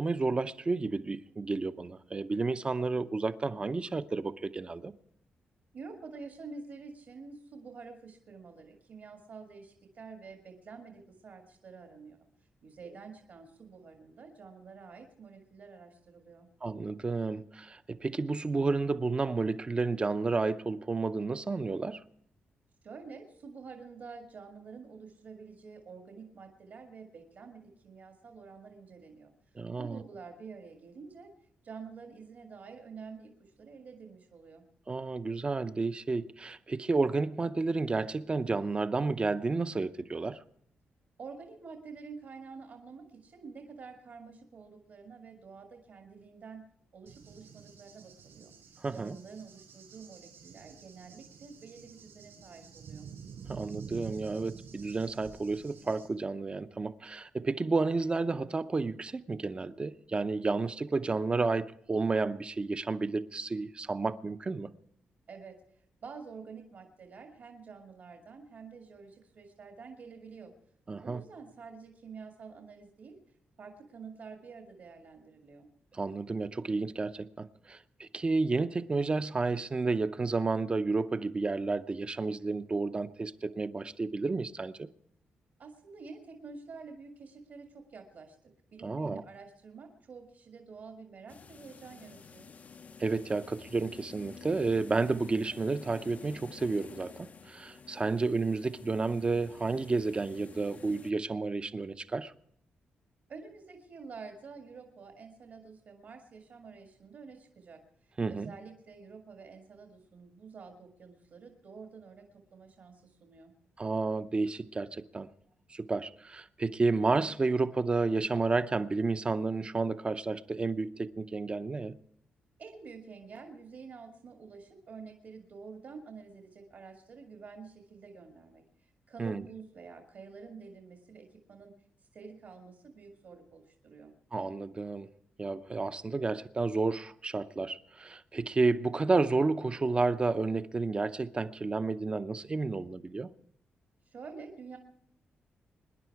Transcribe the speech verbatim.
zorlaştırıyor gibi bir geliyor bana. Eee, bilim insanları uzaktan hangi işaretlere bakıyor genelde? Europa'da yaşam izleri için su buharı fışkırmaları, kimyasal değişiklikler ve beklenmedik ısı artışları aranıyor. Yüzeyden çıkan su buharında canlılara ait moleküller araştırılıyor. Anladım. E, peki bu su buharında bulunan moleküllerin canlılara ait olup olmadığını nasıl anlıyorlar? Şöyle, su buharında canlıların oluşturabileceği organik maddeler ve beklenmedik kimyasal oranlar inceleniyor. Bu A! bulgular bir araya gelince canlıların izine dair önemli ipuçları elde edilmiş oluyor. A, güzel, değişik. Peki organik maddelerin gerçekten canlılardan mı geldiğini nasıl ayırt ediyorlar? Organik maddelerin kaynağını anlamak için ne kadar karmaşık olduklarına ve doğada kendiliğinden oluşup oluşmadıklarına bakılıyor. Hı hı. Canlıların oluşturduğu moleküller genellikle belirli bir düzene sahip oluyor. Anladım. Ya, evet, bir düzene sahip oluyorsa da farklı canlı yani, tamam. E, peki bu analizlerde hata payı yüksek mi genelde? Yani yanlışlıkla canlılara ait olmayan bir şey yaşam belirtisi sanmak mümkün mü? Evet, bazı organik maddeler hem canlılardan hem de jeolojik süreçlerden gelebiliyor. Bu Aha, yüzden sadece kimyasal analiz değil, farklı kanıtlar bir arada değerlendiriliyor. anladım ya, çok ilginç gerçekten. Peki yeni teknolojiler sayesinde yakın zamanda Europa gibi yerlerde yaşam izlerini doğrudan tespit etmeye başlayabilir miyiz sence? Aslında yeni teknolojilerle büyük keşiflere çok yaklaştık. Bilinmeyeni A! araştırmak çoğu kişide doğal bir merak ve heyecan yaratıyor. Evet ya, katılıyorum kesinlikle. Eee, ben de bu gelişmeleri takip etmeyi çok seviyorum zaten. Sence önümüzdeki dönemde hangi gezegen ya da uydu yaşam arayışında öne çıkar? Önümüzdeki yıllarda Europa, Enceladus ve Mars yaşam arayışında öne çıkacak. Hı hı. Özellikle Europa ve Enceladus'un buzaltı okyanusları doğrudan örnek toplama şansı sunuyor. A, değişik gerçekten. Süper. Peki Mars ve Europa'da yaşam ararken bilim insanlarının şu anda karşılaştığı en büyük teknik engel ne? En büyük engel yüzeyin altına ulaşıp örnekleri doğrudan analiz edecek araçları güvenli şekilde göndermek. Kalın Hımm. buz veya kayaların delinmesi ve ekipmanın steril kalması büyük zorluk oluşturuyor. Anladım. Ya, eee, aslında gerçekten zor şartlar. Peki bu kadar zorlu koşullarda örneklerin gerçekten kirlenmediğinden nasıl emin olunabiliyor? Şöyle, dünya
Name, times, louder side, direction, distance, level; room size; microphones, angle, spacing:
voice 1, 0.0-4.9 16.6-22.0 29.6-30.0 34.9-40.4 48.8-49.2 53.5-64.7 70.9-71.2 75.9-84.8 88.8-89.2 93.0-102.3 108.2-108.5 113.8-115.3 115.7-121.9 129.2-129.4 134.3-135.1 135.4-143.3, right 3 dB, 25° right, 0.6 m, -31 dB
voice 2, 5.7-12.2 12.6-16.5 22.8-31.3 31.6-33.3 33.6-34.7 41.2-46.7 46.9-48.5 48.9-53.1 65.3-70.5 71.0-73.2 73.6-75.7 85.6-92.5 103.3-113.5 122.6-131.7 132.1-134.1 144.1-144.8, right 5 dB, 65° right, 2.0 m, -48 dB
Cricket / Thunder, 47.1-56.1, right 7 dB, 85° right, 5.4 m, -49 dB
sound 1, 91.3-101.1, left 5 dB, 40° left, 0.5 m, -51 dB
24.0 x 10.5 x 4.7 m
cardioid pair, 105°, 4 cm